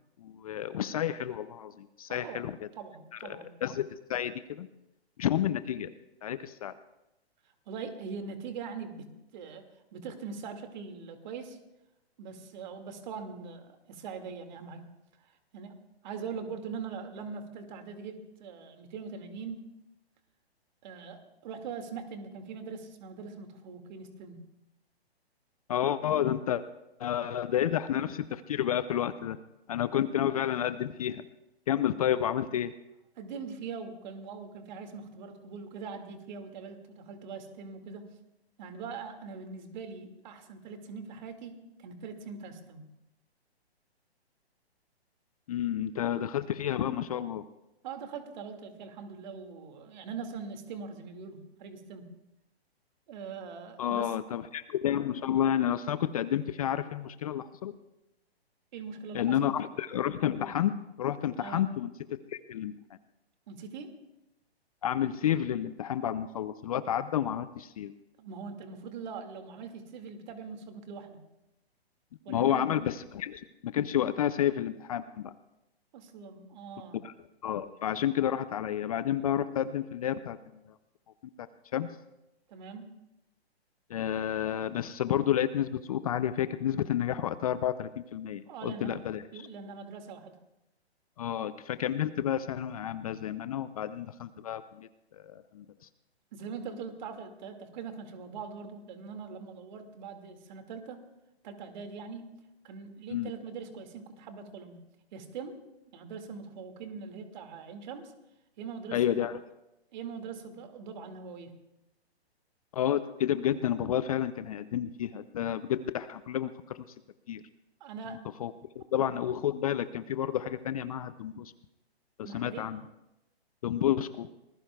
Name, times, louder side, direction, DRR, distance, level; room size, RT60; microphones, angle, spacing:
voice 1, 0.2-2.7 3.1-4.7 5.2-5.9 6.2-6.7 25.7-26.6 27.0-29.4 29.7-31.2 31.7-32.7 45.5-47.4 53.8-57.7 59.1-61.9 62.3-62.7 64.8-67.9 72.3-75.3 77.0-77.1 77.4-80.7 81.4-81.5 81.7-81.9 83.9-89.5 91.2-94.9 95.2-95.9 103.1-103.3 108.9-109.4 112.7-116.8 117.3-117.4 118.4-121.5 122.2-122.8 123.6-124.3, left 10 dB, 35° left, 13 dB, 0.5 m, -30 dB
voice 2, 2.1-2.5 2.8-3.5 7.7-9.1 9.3-11.6 12.2-14.8 15.2-15.8 16.0-19.6 20.8-24.4 33.2-38.0 38.6-42.8 47.8-52.1 53.1-54.1 58.7-59.5 61.4-61.6 63.5-63.9 68.2-71.2 72.2-72.6 75.9-77.0 82.5-82.9 88.5-89.0 89.3-90.4 96.3-101.0 101.4-102.2 102.6-104.7 105.1-105.6 105.9-108.1 108.6-109.3 109.9-111.6 117.8-118.2 122.2-122.7, right 5 dB, 45° right, 6 dB, 2.2 m, -42 dB
25.5 x 19.5 x 2.3 m, 0.93 s
hypercardioid pair, 135°, 32 cm